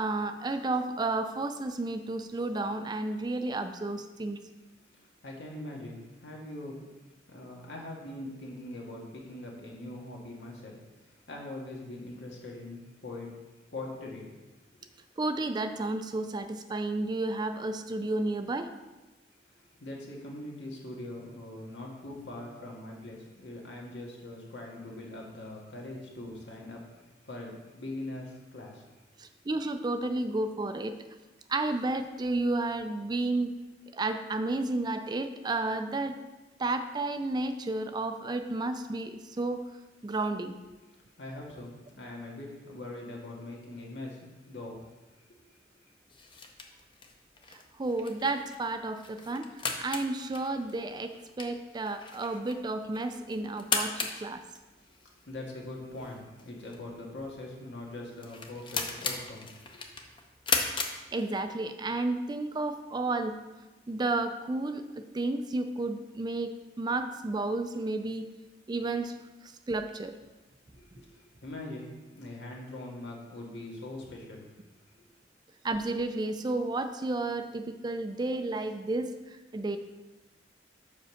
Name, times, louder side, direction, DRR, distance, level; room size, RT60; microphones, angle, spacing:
voice 1, 0.0-4.4 15.2-18.7 29.2-31.0 31.5-33.5 33.9-36.2 36.6-39.6 40.0-40.5 47.5-49.5 49.8-54.4 61.1-63.4 63.9-68.3 68.7-69.1 69.4-70.1 75.6-79.8, right 2 dB, 25° right, 9 dB, 0.4 m, -32 dB
voice 2, 4.9-6.8 7.3-13.3 13.7-14.3 19.8-28.9 41.2-44.8 55.3-59.5 59.9-60.0 70.7-74.5 74.8-75.1, left 2 dB, 90° left, -2 dB, 1.7 m, -42 dB
sound 1, 46.1-61.7, left 4 dB, 30° left, 0.7 m, -37 dB
5.3 x 5.2 x 6.4 m, 1.1 s
head